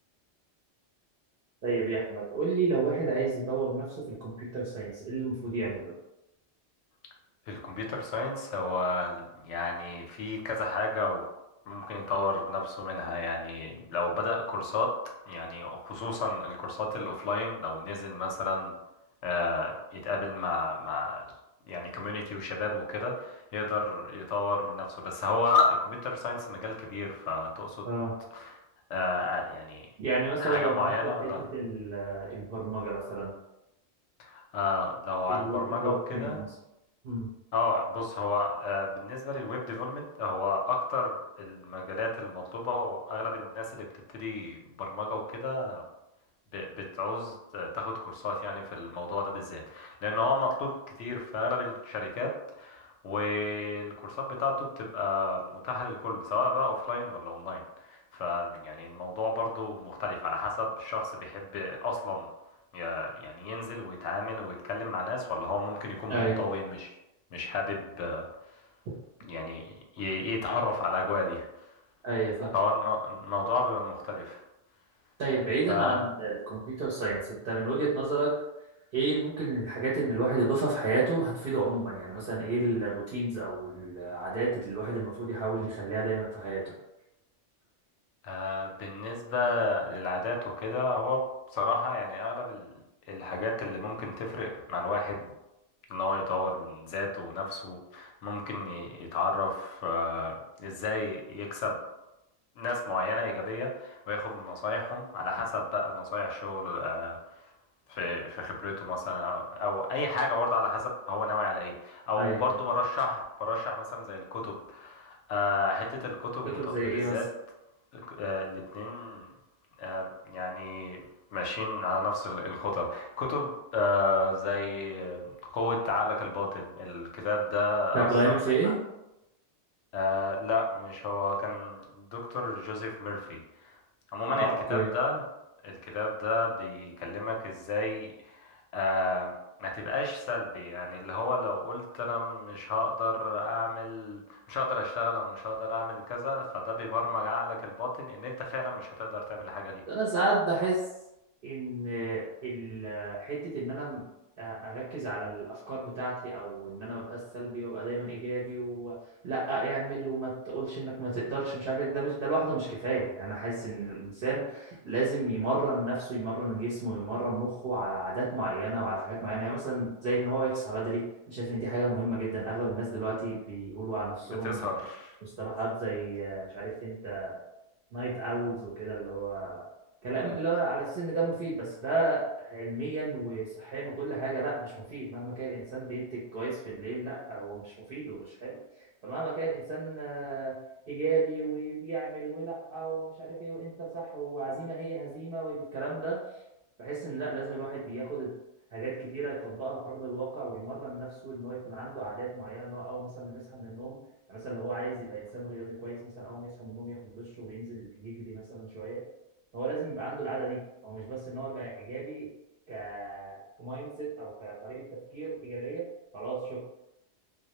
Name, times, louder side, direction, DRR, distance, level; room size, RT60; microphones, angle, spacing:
voice 1, 1.6-5.9 27.9-28.1 30.0-30.9 31.2-33.3 35.3-36.6 37.0-37.3 66.1-66.4 72.0-72.5 75.2-78.3 78.9-86.6 112.2-112.5 116.5-117.2 127.9-128.7 134.4-134.9 149.9-150.9 151.4-154.0 154.4-158.9 159.2-174.7 175.2-177.4 177.9-179.6 180.0-188.6 189.0-190.5 190.9-196.2 196.8-198.3 198.7-204.0 204.3-209.0 209.5-212.3 212.7-214.8 215.1-215.8 216.1-216.6, right 3 dB, 60° right, -6 dB, 0.7 m, -32 dB
voice 2, 7.5-11.2 11.7-14.9 15.3-18.7 19.2-21.2 21.7-27.9 28.3-28.5 28.9-29.9 30.4-31.4 34.2-36.4 37.5-43.9 44.1-45.8 46.5-52.3 52.6-62.3 62.7-67.0 67.3-68.2 69.2-71.5 72.5-74.4 75.7-76.1 88.2-91.2 91.5-92.7 93.1-95.3 95.9-101.8 102.6-107.2 107.9-117.2 117.9-119.3 119.8-121.0 121.3-128.3 128.6-128.7 129.9-133.8 134.1-135.2 135.6-139.3 139.6-149.8 174.4-175.2, left 3 dB, 85° left, 1 dB, 0.9 m, -32 dB
2.2 x 2.0 x 2.8 m, 0.90 s
omnidirectional pair, 1.2 m